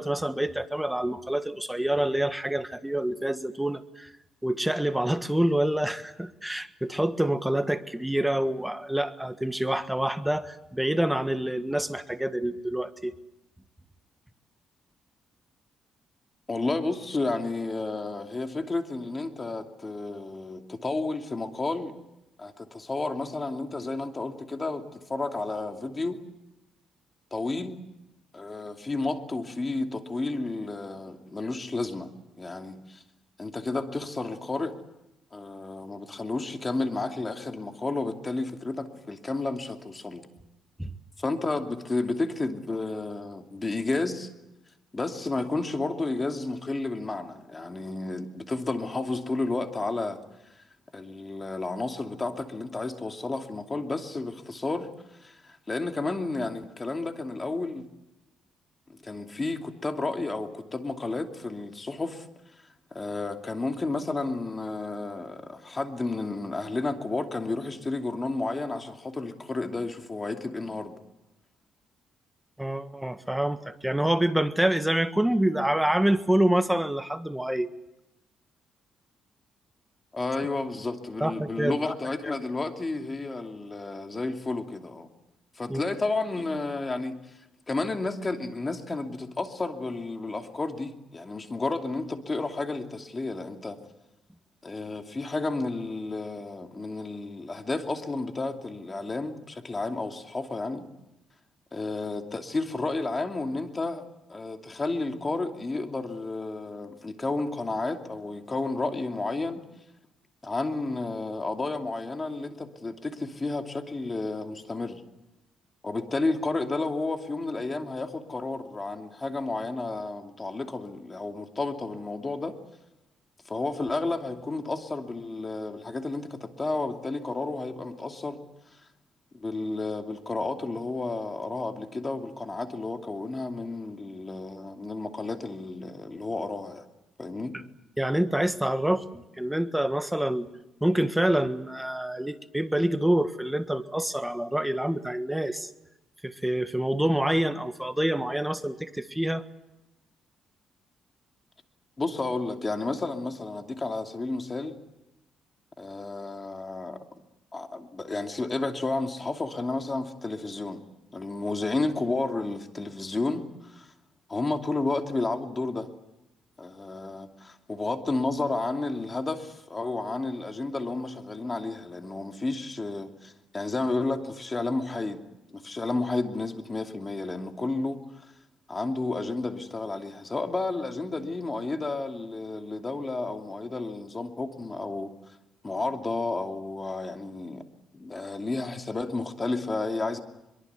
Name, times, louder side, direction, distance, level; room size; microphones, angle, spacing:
voice 1, 0.0-4.1 4.4-13.1 40.8-40.9 72.6-77.7 81.2-81.7 85.7-85.8 138.0-140.5 140.8-145.7 146.2-149.4, right 1 dB, 5° right, 1.5 m, -27 dB
voice 2, 16.5-22.0 22.4-26.2 27.3-27.8 28.3-32.1 32.4-33.0 33.4-34.8 35.3-40.2 41.2-44.3 44.9-50.2 50.9-54.9 55.2-57.9 58.9-62.3 62.9-70.9 80.1-85.1 85.6-87.1 87.7-93.8 94.6-100.9 101.7-104.0 104.3-109.6 110.4-115.0 115.8-122.5 123.5-128.4 129.3-136.8 137.2-137.6 152.0-154.8 155.8-157.0 157.5-160.8 161.1-163.9 164.3-165.9 166.6-175.2 175.5-178.2 178.7-185.1 185.6-187.7 187.9-190.2, left 3 dB, 25° left, 2.8 m, -31 dB
23.5 x 23.5 x 8.2 m
cardioid pair, 90°, 0 cm